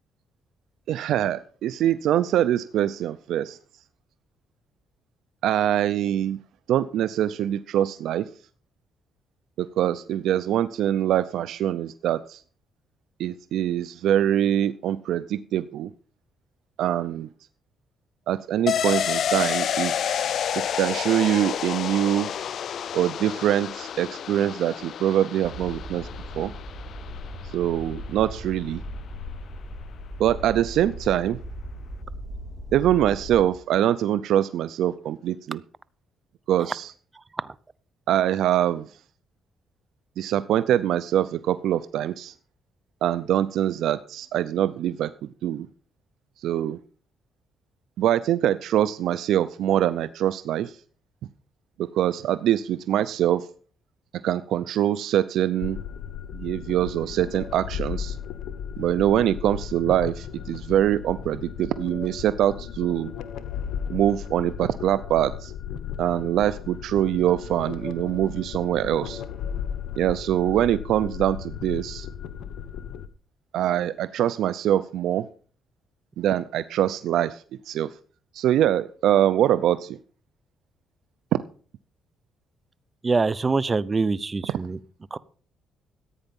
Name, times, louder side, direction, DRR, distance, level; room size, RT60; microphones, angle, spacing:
voice 1, 0.9-3.6 5.4-6.4 6.7-8.3 9.6-12.4 13.2-15.9 16.8-17.3 18.3-20.4 20.8-22.3 22.9-26.1 26.3-26.5 27.4-28.8 30.2-31.4 32.7-35.6 36.5-36.9 38.1-38.9 40.2-42.3 43.0-45.1 45.4-45.7 46.4-46.8 48.0-50.8 51.8-53.5 54.2-55.8 56.3-58.2 58.8-63.1 63.9-65.5 66.0-69.2 70.0-72.1 73.5-75.3 76.2-77.9 78.3-80.0, right 11 dB, 80° right, 15 dB, 0.5 m, -24 dB
sound 1, 18.7-28.1 28.4-28.5, left 9 dB, 65° left, 0.5 m, -29 dB
sound 2, 25.4-33.4, equal, 20° left, 4.3 m, -38 dB
sound 3, 55.6-73.1, left 8 dB, 80° left, 1.1 m, -35 dB
voice 2, 83.0-84.8 85.1-85.2, right 4 dB, 30° right, 20 dB, 0.8 m, -24 dB
15.0 x 9.0 x 5.4 m, 0.43 s
cardioid pair, 90°, 0 cm